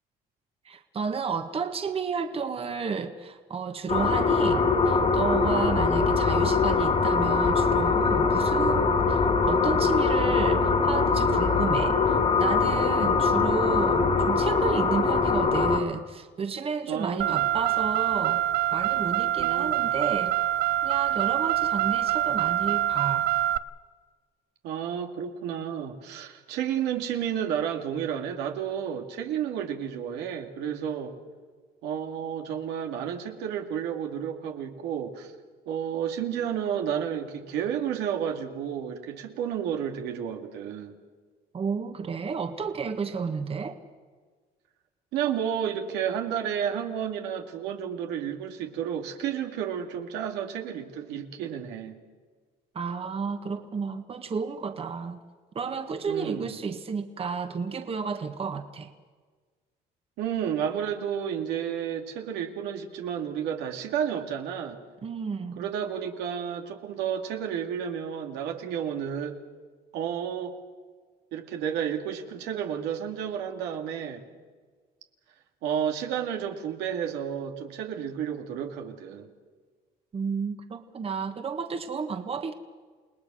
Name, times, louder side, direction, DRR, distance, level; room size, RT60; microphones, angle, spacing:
voice 1, 0.6-9.2 9.5-18.4 18.7-20.3 20.8-23.3 41.5-43.8 52.7-55.2 55.5-58.9 65.0-65.6 80.1-82.5, right 5 dB, 35° right, 7 dB, 1.6 m, -32 dB
sound 1, 3.9-15.8, left 4 dB, 35° left, 2.5 m, -23 dB
voice 2, 16.9-17.4 19.4-19.8 24.6-31.2 31.8-35.3 35.7-40.9 45.1-52.0 56.1-56.6 60.2-64.8 65.6-69.3 69.9-70.6 71.3-74.2 75.6-79.3, right 8 dB, 90° right, 4 dB, 2.4 m, -31 dB
Car, 17.2-23.6, right 13 dB, 70° right, 0.7 m, -25 dB
29.5 x 19.0 x 6.3 m, 1.5 s
cardioid pair, 110°, 17 cm